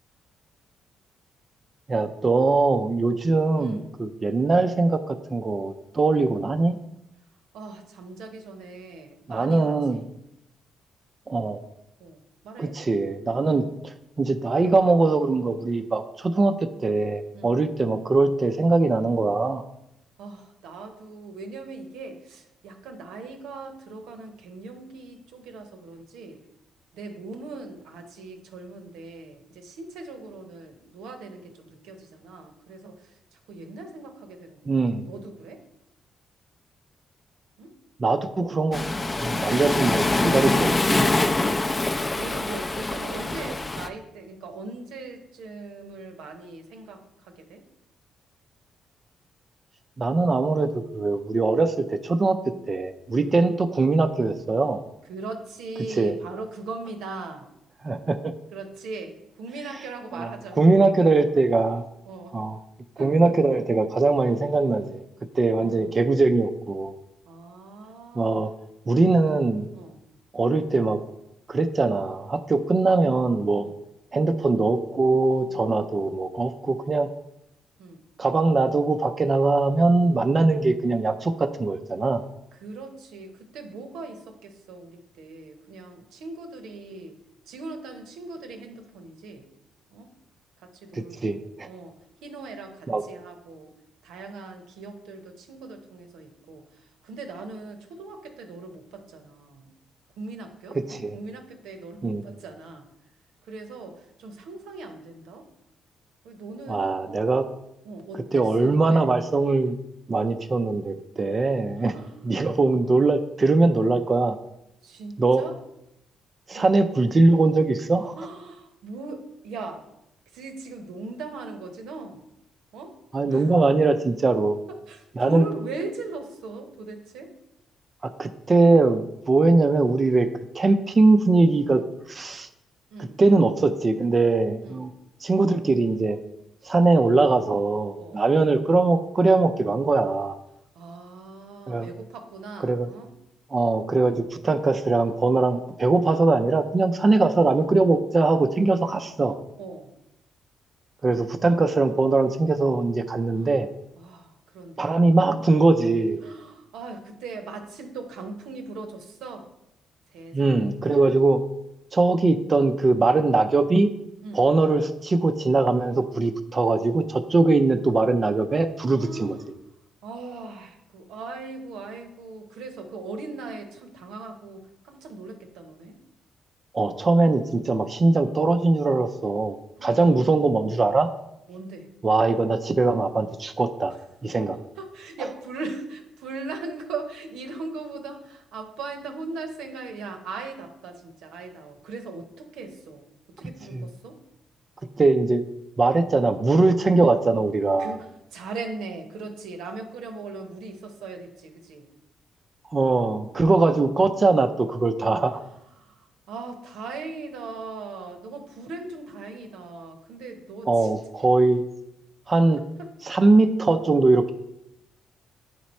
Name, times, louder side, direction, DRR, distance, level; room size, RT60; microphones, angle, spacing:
voice 1, 1.9-6.8 9.3-10.0 11.3-11.6 12.6-13.6 14.2-19.6 34.7-35.0 38.0-38.8 39.2-41.1 50.0-52.4 52.7-54.8 56.0-56.1 57.8-58.3 60.1-60.3 60.6-61.8 62.3-62.6 63.0-65.0 65.3-66.9 68.2-68.5 68.9-69.7 70.3-71.0 71.5-73.6 74.1-77.1 78.2-82.2 90.9-91.7 92.9-93.0 100.9-101.1 102.0-102.2 106.7-107.5 108.3-109.8 110.1-111.9 112.2-114.4 115.2-115.4 116.5-118.1 123.1-124.6 125.2-125.4 128.0-130.3 130.5-131.8 132.1-132.5 133.0-134.9 135.2-136.2 136.6-140.3 141.7-141.9 142.6-142.9 143.5-149.4 151.0-153.7 154.8-156.2 160.3-161.4 161.9-163.9 164.3-169.4 176.7-179.6 179.8-181.1 182.0-183.9 184.2-184.6 193.7-193.8 195.0-195.4 195.8-198.0 202.7-205.4 210.7-211.6 212.3-212.6 213.1-214.3, right 3 dB, 30° right, 8 dB, 0.4 m, -21 dB
voice 2, 3.6-3.9 7.5-10.0 12.0-12.8 13.0-13.2 13.4-13.7 17.3-17.6 20.2-26.4 26.9-35.6 37.6-37.7 41.6-47.6 53.2-53.4 55.1-57.5 58.5-60.8 62.0-62.4 63.0-63.1 65.6-66.0 67.3-68.4 69.7-70.0 73.5-73.8 75.5-75.7 77.8-78.0 82.5-87.2 87.5-89.5 89.9-90.1 90.6-92.0 92.2-93.7 94.0-99.7 100.2-102.9 103.4-105.5 106.2-106.8 107.8-109.0 111.8-112.2 114.8-115.6 116.5-116.7 118.2-119.9 120.3-122.2 122.7-122.9 123.3-123.5 124.9-127.3 132.9-133.2 134.6-134.8 138.0-138.2 140.7-143.1 149.6-149.9 151.1-151.3 153.3-153.6 154.0-154.9 156.2-159.5 160.1-160.8 164.2-164.5 168.9-169.5 170.0-176.0 179.8-180.1 181.5-181.9 183.9-184.0 184.8-193.1 193.4-194.2 197.8-201.9 203.3-203.5 205.2-210.9 212.5-212.9, right 3 dB, 90° right, 5 dB, 0.8 m, -39 dB
Waves surf, 38.7-43.9, left 2 dB, 25° left, 0.5 m, -24 dB
8.9 x 3.1 x 4.2 m, 0.84 s
cardioid pair, 90°, 0 cm